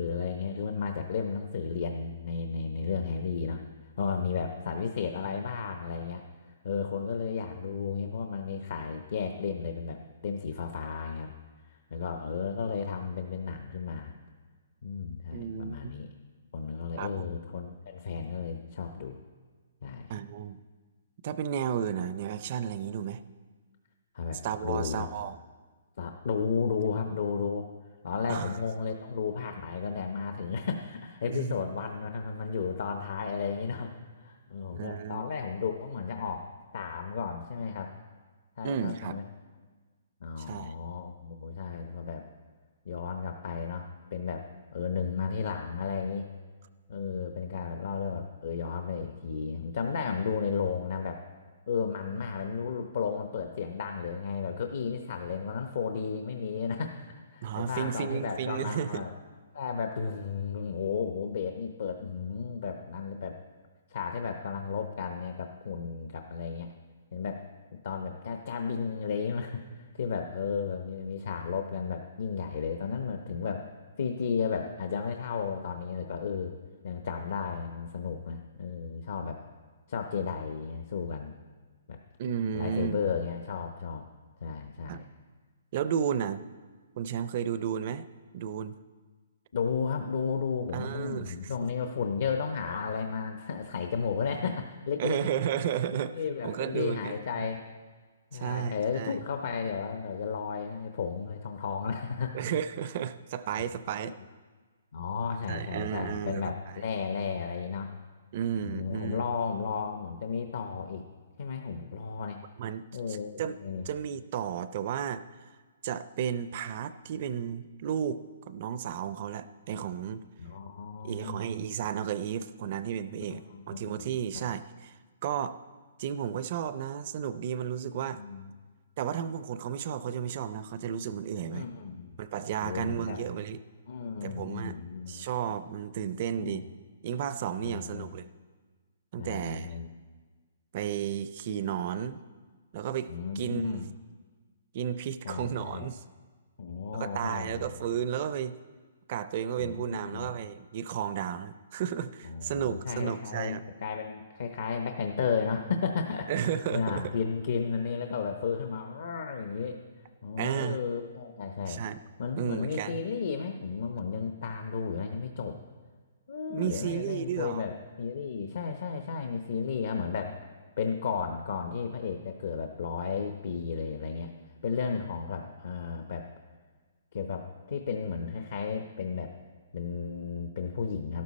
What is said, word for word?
หรืออะไรเงี้ยคือมันมาจากเล่มหนังสือเรียนในในในเรื่องแฮร์รี่เนาะเพราะมันมีแบบสัตว์วิเศษอะไรบ้างอะไรเงี้ยเออคนก็เลยอยากดูเงี้ยเพราะว่ามันมีขายแยกเล่มเลยเป็นแบบเล่มสีฟ้าๆเงี้ยแล้วก็เออก็เลยทำเป็นเป็นหนังขึ้นมา อืมใช่อืประมาณนี้ มคนก็เลยครัเอบอผมคนแฟนๆก็เลยชอบดูใช่อ่าถ้าเป็นแนวอื่นอ่ะแนวแอคชั่นอะไรอย่างนี้ดูไหม ถ้าแบบ Star ดู Wars Star Wars ตัดดูดูครับดูดูตอนแรกผมงงเลยต้องดูภาคไหนก็เนี่ยมาถึง เอพิโซดวันนะมันมันอยู่ตอนท้ายอะไรอย่างนี้เนาะเออผมอืก็ตอนแรกผมมดูก็เหมือนจะออกสามก่อนใช่ไหมครับถ้าอืมครับถ้าใช่ไหม อ๋อใช่โอ้ใช่ก็แบบย้อนกลับไปเนาะเป็นแบบเออหนึ่งมาที่หลังอะไรอย่างนี้เออเป็นการแบบเล่าเรื่องแบบเออย้อนไปอีกทีผมจำได้ผมดูในโรงนะแบบเออมันมากเลยไม่รู้โปรงมันเปิดเสียงดังหรือไงแบบเก้าอี้นี่สั่นเลยตอนนั้น โฟร์ ดี ยังไม่มีนะ อ๋อ ในภาฟิคงตอฟิงนที่แบบฟิง กำลังแบบแต่แบบดึงดึงโอ้โหเบสนี่เปิดอื้อหือแบบนั้นเลยแบบฉากที่แบบกำลังลบกันเนี่ยกับหุ่นกับอะไรเงี้ยเห็นแบบตอนแบบจ้าจ้าบิงอะไรเงี้ย ที่แบบเออมีมีฉากรบกันแบบยิ่งใหญ่เลยตอนนั้นมันถึงแบบซีจีแบบอาจจะไม่เท่าตอนนี้เลยก็เออยังจำได้มันสนุกนะเออชอบแบบชอบเจไดสู้กันแบบอืไลท์เซเบอร์มเงี้ยชอบชอบใช่ใช่ครับแล้วดูนน่ะคุณแชมป์เคยดูดูนไหมดูนดูครับดูดูผอ่มา ช่วงนี้ฝุ่นเยอะต้องหาอะไรมาใส่จมูกเนี่ยเล็กๆที่ แบบไม่ดีผมก็ดูนหายใจใช่ใช่ใส่แล้วจะใช่ ถูกเข้าไปเดี๋ยวเดี๋ยวจะลอยในผงในทองทองนะ สไปซ์สไปซ์อ๋อใช่ใช่ใช่อ่าใช่อ่าเป็นแบบสไปซ์แร่แร่อะไรอย่างงี้เนาะอืมอืมอืมผมรอผมรอเหมือนจะมีต่ออีกใช่ไหมผมรอเนี่ยเหมือนเออจะนี่จะมีต่อแต่ว่าจะเป็นพาร์ทที่เป็นลูกกับน้องสาวของเขาแหละไอของอ๋ออีของไออีซานเอากับอีฟคนนั้นที่เป็นพระเอกของทิโมธีใช่ก็จริงผมก็ชอบนะสนุกดีมันรู้สึกว่าอืมแต่ว่าทั้งบางคนเขาไม่ชอบเขาจะไม่ชอบนะเขาจะรู้สึกมันเอื่อยไปอืมอืมมันปรัชญาเออการเมืองใช่เยอะไปเลยอืมแต่ผมอือะมอืมชอบมันตื่นเต้นดียิ่งภาคสองนี่อย่างสนุกเลยตั้งใช่แต่เป็นไปขี่หนอนแล้วก็ไปอืกินมกินพิษขใช่องหนอใช่นโอ้แล้วก็ตายใช่แล้วก็ฟื้นแล้วก็ไปประกาศตัวเองว่าเป็นผู้นำแล้วก็ไปยึดครองดาวนะ อ๋อ สนุกใช่สนุกใช่ใช่ครับ กลายเป็นคล้ายๆแบ็คแพนเตอร์เนาะ เนี่ยกิน กินอันนี้แล้วก็แบบฟื้นขึ้นมาอย่างนี้อ๋ออ่เออาใช่ใช่ใช่มันอืเหมือนมีมเหมือนกันซีรีส์ไหมผมมันเหมือนยังตามดูอยู่นะยังไม่จบเออมีซีเดี๋ยวน่าจะได้รีส์ด้วยเหรอคุยแบบซีรีส์ใช่ใช่ใช่มีซีรีส์ครับเหมือนแบบเป็นก่อนก่อนที่พระเอกจะเกิดแบบร้อยปีเลยอะไรเงี้ยเป็นเรื่องของแบบเอ่อแบบเกี่ยวกับที่เป็นเหมือนคล้ายๆเป็นแบบเป็นเป็นผู้หญิงครับ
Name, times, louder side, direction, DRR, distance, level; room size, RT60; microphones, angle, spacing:
voice 1, 0.0-3.6 4.0-6.2 6.6-11.3 11.7-14.1 14.8-16.1 16.5-19.2 19.8-20.1 24.1-25.1 26.0-27.7 28.0-36.5 36.7-37.9 38.6-39.2 40.2-42.3 42.8-46.3 46.9-51.2 51.7-59.1 59.5-63.4 63.9-66.7 67.1-67.4 67.8-69.6 69.9-73.7 74.0-76.5 76.8-79.4 79.9-81.3 81.9-82.0 82.5-84.1 84.4-85.0 89.5-95.3 96.1-97.6 98.3-102.4 103.6-103.7 104.9-107.9 108.6-111.0 111.4-112.4 112.9-113.8 120.4-121.5 121.8-121.9 123.2-124.1 124.3-124.5 127.9-128.5 131.5-132.2 132.6-133.2 133.9-135.2 136.4-136.7 137.6-138.1 139.2-139.9 143.1-143.9 145.2-145.9 146.6-147.8 149.6-150.3 152.2-156.3 156.7-159.8 160.2-161.8 162.2-165.6 166.3-170.4 170.8-174.3 174.6-176.3 177.1-179.3 179.7-181.2, left 6 dB, 65° left, 5 dB, 0.8 m, -33 dB
voice 2, 15.3-15.9 17.0-17.3 20.1-20.6 21.2-23.2 24.4-25.4 28.3-28.5 31.3-31.6 34.7-35.2 38.6-39.2 40.4-40.7 57.4-59.1 82.2-83.0 84.9-85.0 85.7-86.4 87.0-88.0 88.3-88.8 90.7-91.4 95.0-96.1 96.4-97.5 98.3-99.1 102.3-104.2 105.5-106.5 108.3-109.2 112.6-112.9 113.4-113.6 113.9-115.3 115.8-118.2 118.5-120.2 121.0-124.9 125.2-125.6 126.0-128.2 129.0-131.7 132.2-133.6 134.2-134.8 135.1-136.7 137.0-138.2 139.1-139.7 140.7-142.2 142.7-143.1 143.4-143.9 144.7-146.0 146.9-148.6 149.1-153.6 156.3-157.0 160.4-160.8 161.7-162.0 162.4-163.0 166.5-167.7, right 9 dB, 40° right, 14 dB, 0.5 m, -33 dB
12.5 x 12.0 x 4.2 m, 1.4 s
hypercardioid pair, 160°, 0 cm